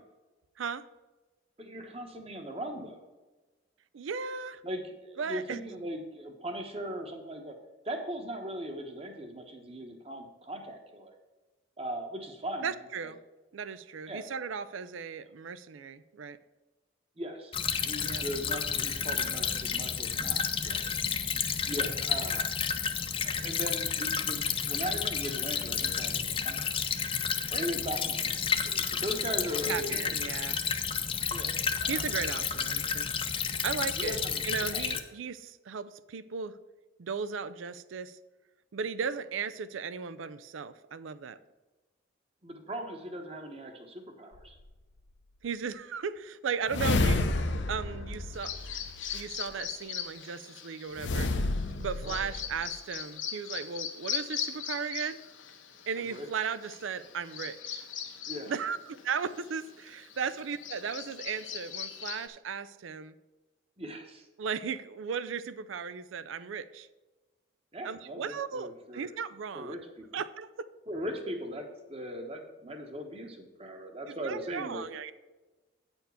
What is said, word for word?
Huh? But you're constantly on the run, though. Yeah, Like, you're but thinking like a Punisher or something like that. Deadpool's not really a vigilante as much as he is a con contract killer, uh, which is fine. That's It's like true. That is true. He yeah. started off as a mercenary, right? Yes. He's Yep. the merc he's called the merc the merciless now, so yeah, uh, and then the the well, not even a vigilante, I think call him like a Punisher. Or maybe Batman. But those guys are Batman, already yeah. yeah. He's a great Aquaman too. I like He has it. You know, he he s helps people, doles out justice, but he doesn't answer to anyone but himself. I love that. But the problem is he doesn't have any actual superpowers. He's just like, I don't know if you um you saw you saw that scene in like Justice League or whatever, but Flash asked him, he was like, "Well, what is your superpower again?" And he I'm rich. flat out just said, "I'm rich." Yeah. That was his that's what he said. That was his answer. When Flash asked him, Yes. like, "What is your superpower?" He said, "I'm rich." I'm Yeah, like, well, that's "Well, for he's for not for wrong." rich people. For rich people, that's the that might as well be a superpower. That's He's why I not was saying, like wrong, I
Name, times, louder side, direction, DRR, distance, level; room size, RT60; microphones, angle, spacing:
voice 1, 0.6-0.9 3.9-4.6 5.2-5.6 12.6-13.2 13.5-16.4 18.0-18.2 29.6-30.6 31.9-33.1 33.6-34.2 34.4-36.6 37.0-38.2 38.7-41.4 45.4-47.3 47.7-48.6 49.1-51.3 51.8-55.2 55.9-57.9 58.5-63.1 64.4-66.9 67.8-69.7 70.1-70.7 74.1-75.1, right 6 dB, 85° right, 15 dB, 0.4 m, -36 dB
voice 2, 1.6-3.0 4.6-7.6 7.8-11.1 11.8-12.8 13.0-13.1 14.1-14.2 17.2-17.5 17.8-20.9 21.7-22.5 23.2-26.8 27.5-30.2 31.3-32.1 34.0-34.4 34.7-34.9 42.4-44.6 52.0-52.2 56.0-56.3 58.3-58.5 63.8-64.3 67.7-69.1 69.5-70.1 70.9-74.9, equal, 30° right, 4 dB, 1.1 m, -39 dB
Stream / Trickle dribble, 17.5-35.0, left 7 dB, 25° left, 0.5 m, -31 dB
sound 1, 44.4-44.5 46.7-49.1 51.0-52.6, left 2 dB, 70° left, 0.7 m, -30 dB
Bird vocalization bird call bird song, 48.3-62.3, left 8 dB, 90° left, 1.0 m, -40 dB
9.1 x 4.5 x 6.9 m, 1.2 s
head